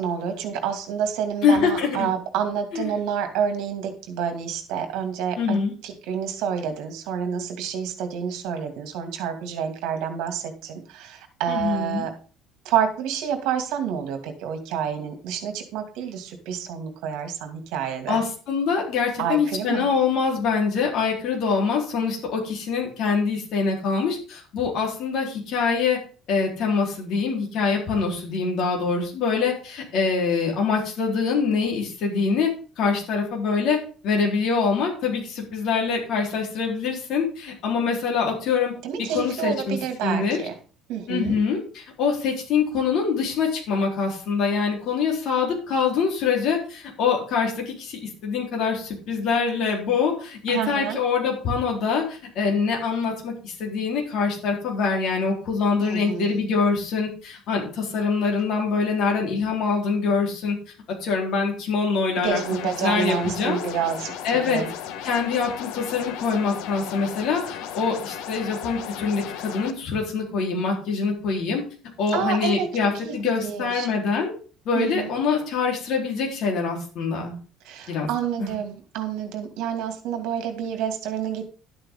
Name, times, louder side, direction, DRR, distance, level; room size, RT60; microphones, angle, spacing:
voice 1, 0.0-5.6 5.8-12.1 12.6-18.2 19.2-19.9 38.8-40.6 40.9-41.4 50.5-51.0 55.8-56.4 62.2-64.7 72.1-72.7 73.0-73.1 73.4-73.9 74.7-75.1 77.6-81.5, right 8 dB, 70° right, 6 dB, 2.4 m, -28 dB
voice 2, 1.4-2.1 2.7-2.8 5.4-5.7 11.5-12.1 18.1-26.0 26.3-32.5 32.8-33.8 34.0-38.7 39.1-40.4 41.1-60.6 61.0-63.6 64.2-64.6 65.0-71.6 72.0-74.3 74.7-77.3 77.9-78.1 78.4-78.5, left 5 dB, 50° left, -1 dB, 4.0 m, -24 dB
sound 1, 62.3-69.7, left 9 dB, 85° left, 1.3 m, -35 dB
12.0 x 8.8 x 3.8 m, 0.37 s
cardioid pair, 170°, 0 cm